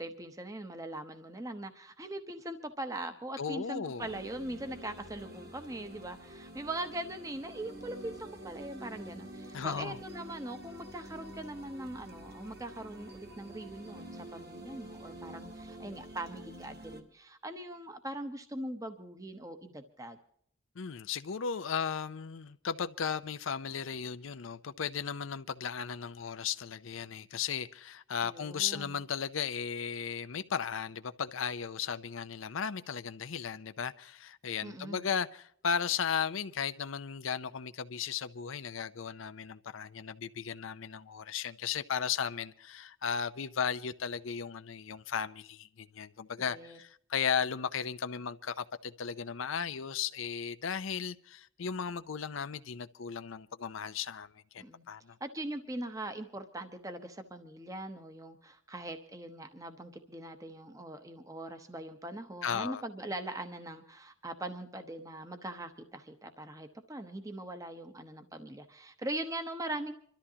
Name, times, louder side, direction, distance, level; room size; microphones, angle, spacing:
voice 1, 0.0-20.2 28.2-28.9 34.6-35.1 46.4-46.8 54.6-54.8 55.2-69.9, right 1 dB, 15° right, 0.9 m, -41 dB
voice 2, 3.4-4.1 9.5-10.0 20.8-55.2 62.4-62.8, left 7 dB, 75° left, 0.6 m, -36 dB
sound 1, 4.0-17.0, right 1 dB, 50° right, 1.8 m, -48 dB
26.5 x 13.5 x 2.8 m
head